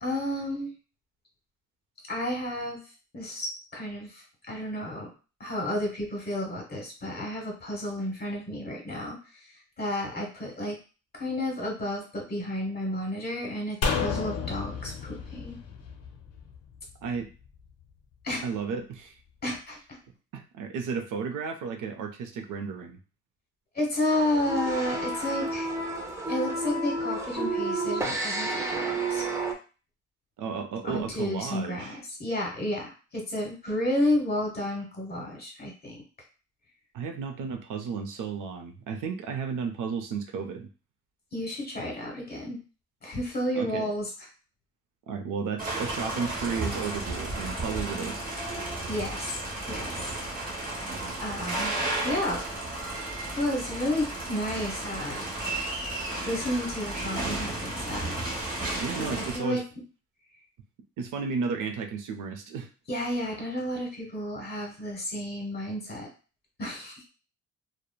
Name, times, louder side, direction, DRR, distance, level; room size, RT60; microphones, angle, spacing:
voice 1, 0.0-0.7 2.1-2.8 3.1-5.1 5.4-9.2 9.8-10.8 11.1-15.6 18.2-18.4 19.4-19.8 23.7-25.7 26.3-29.3 30.8-36.0 41.3-42.6 43.0-44.1 48.9-49.4 49.7-50.0 51.2-51.7 52.0-52.4 53.4-55.2 56.3-58.2 59.0-59.6 62.9-66.1 66.6-67.0, left 1 dB, 30° left, 1 dB, 1.1 m, -31 dB
sound 1, 13.8-17.1 17.4-17.5, left 5 dB, 55° left, 0.5 m, -32 dB
voice 2, 18.4-19.2 20.3-23.0 30.4-32.0 36.9-40.7 43.5-43.9 45.1-48.2 58.8-59.6 61.0-62.7, right 5 dB, 85° right, 6 dB, 0.6 m, -33 dB
sound 2, 24.1-29.5, right 2 dB, 10° right, 0.4 m, -31 dB
sound 3, 45.6-59.4, right 2 dB, 25° right, 0.8 m, -33 dB
3.1 x 2.1 x 2.2 m, 0.34 s
cardioid pair, 115°, 31 cm